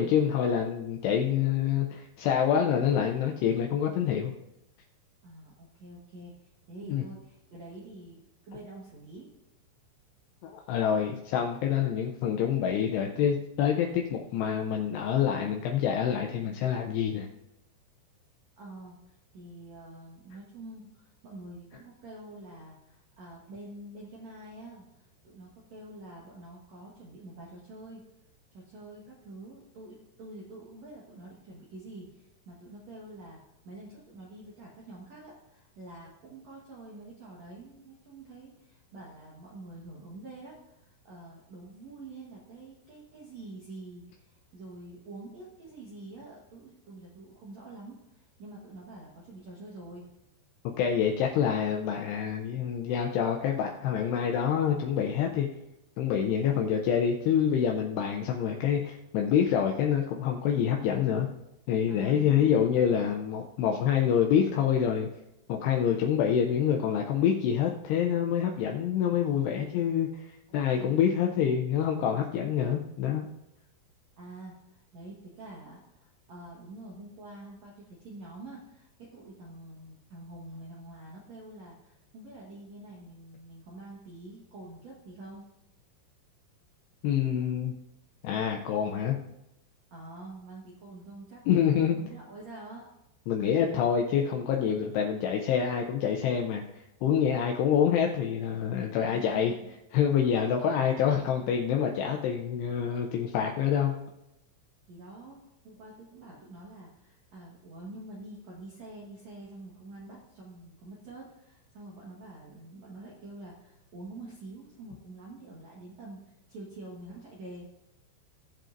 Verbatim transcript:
chứ không thôi là chạy xa quá là nó lại nói chuyện lại không có tín hiệu. À, ok ok, thế thì Ừ. thôi, cái đấy thì cứ bên ông xử lý. Ờ, rồi xong cái đó là những phần chuẩn bị, rồi tới, tới cái tiết mục mà mình ở lại, mình cắm trại ở lại thì mình sẽ làm gì nè? Ờ, thì ờ, nói chung mọi người thì cũng có kêu là à, bên bên cái Mai á, tụi nó có kêu là bọn nó có chuẩn bị một vài trò chơi, trò chơi các thứ. Tôi tôi thì tôi cũng không biết là tụi nó định chuẩn bị cái gì, mà tụi nó kêu là mấy lần trước tụi nó đi với cả các nhóm khác á, là cũng có chơi mấy cái trò đấy. Nói chung thấy bảo là mọi người hưởng ứng ghê lắm. Ờ, đố vui hay là cái cái cái gì gì, rồi uống yếc cái gì gì á, tôi tôi là tôi cũng không rõ lắm, nhưng mà tụi nó bảo là có chuẩn bị trò chơi rồi. Ok, vậy chắc là bà giao cho các bạn bạn Mai đó chuẩn bị hết đi, chuẩn bị những cái phần trò chơi đi, chứ bây giờ mình bàn xong rồi cái mình biết rồi cái nó cũng không có gì hấp dẫn nữa. Thì để À, ví dụ như là một một hai người biết thôi, rồi một hai người chuẩn bị, rồi những người còn lại không biết gì hết, thế nó mới hấp dẫn, nó mới vui vẻ chứ. Ai cũng biết hết thì nó không còn hấp dẫn nữa đó. à, đấy với cả ờ, đúng rồi, hôm qua hôm qua tôi thấy trên nhóm á, cái tụi thằng thằng Hùng với thằng Hòa nó kêu là không biết là đi cái này mình mình có mang tí cồn kiếc gì không. Ừm, à còn hả? Ờ, mang tí cồn không chắc uống nhậu hay sao á. Mình nghĩ ít thôi chứ không có nhiều được, tại mình chạy xe ai cũng chạy xe mà, uống nghe ai cũng uống hết thì ờ, rồi ai chạy. Bây giờ đâu có ai có còn tiền để mà trả tiền ờ, tiền phạt nữa đâu. Thì đó, hôm qua tôi cũng bảo tụi nó là à, ủa nhưng mà đi còn đi xe đi xe xong rồi công an bắt xong có mất chớt, xong rồi bọn nó bảo, bọn nó lại kêu là uống có một xíu xong rồi cùng lắm thì ở lại đến tầm chiều chiều mình hẵng chạy về.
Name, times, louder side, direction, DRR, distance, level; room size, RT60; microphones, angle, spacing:
voice 1, 0.0-4.3 6.8-7.0 10.4-17.3 50.8-55.5 56.0-61.3 61.7-65.1 65.5-70.1 70.5-73.3 87.0-87.7 88.2-89.2 91.5-92.0 93.3-96.6 97.0-99.5 99.9-103.9, left 8 dB, 85° left, 2 dB, 2.3 m, -26 dB
voice 2, 5.2-9.3 18.6-28.0 28.5-50.1 61.9-62.7 70.5-71.3 74.2-85.5 89.9-92.9 99.0-99.7 104.9-117.7, right 2 dB, 70° right, -4 dB, 1.6 m, -47 dB
18.0 x 7.5 x 2.6 m, 0.89 s
omnidirectional pair, 5.6 m